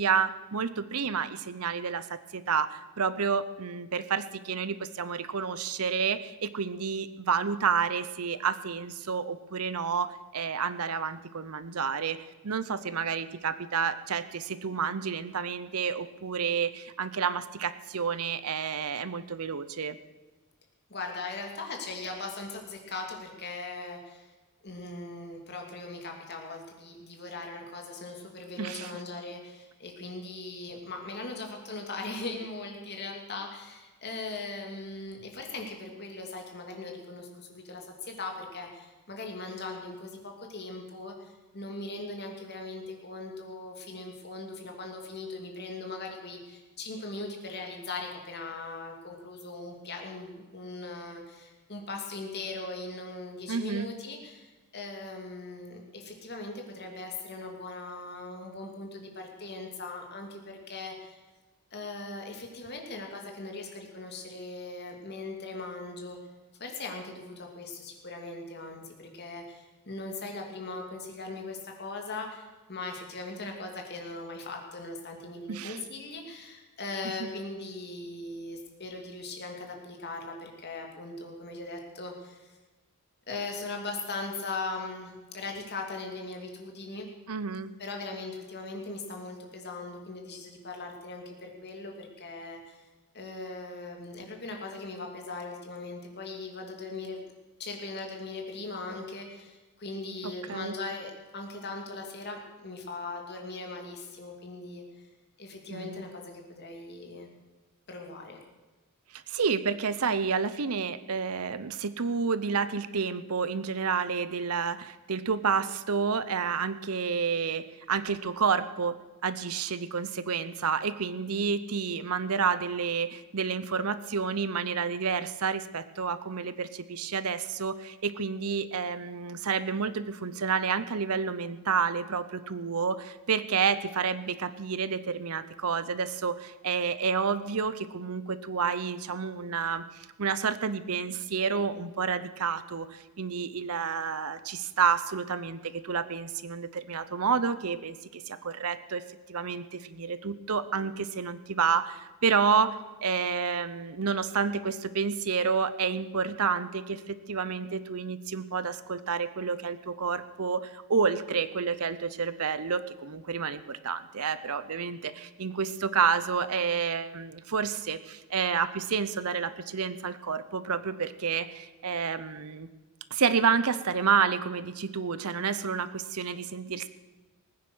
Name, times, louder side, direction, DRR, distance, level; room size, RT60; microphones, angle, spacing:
voice 1, 0.0-12.2 12.4-20.0 28.6-28.9 53.5-53.9 75.5-75.8 77.2-77.3 87.3-87.7 100.2-100.7 105.7-106.0 109.3-119.0 119.2-149.0 149.3-172.7 173.1-176.9, right 6 dB, 80° right, 14 dB, 0.8 m, -29 dB
voice 2, 20.9-24.3 24.6-61.2 61.7-66.2 66.6-82.5 83.3-87.1 87.8-92.8 93.1-97.2 97.6-105.1 105.4-107.3 107.9-108.4, left 3 dB, 50° left, 2 dB, 2.6 m, -39 dB
20.0 x 9.5 x 6.3 m, 1.2 s
head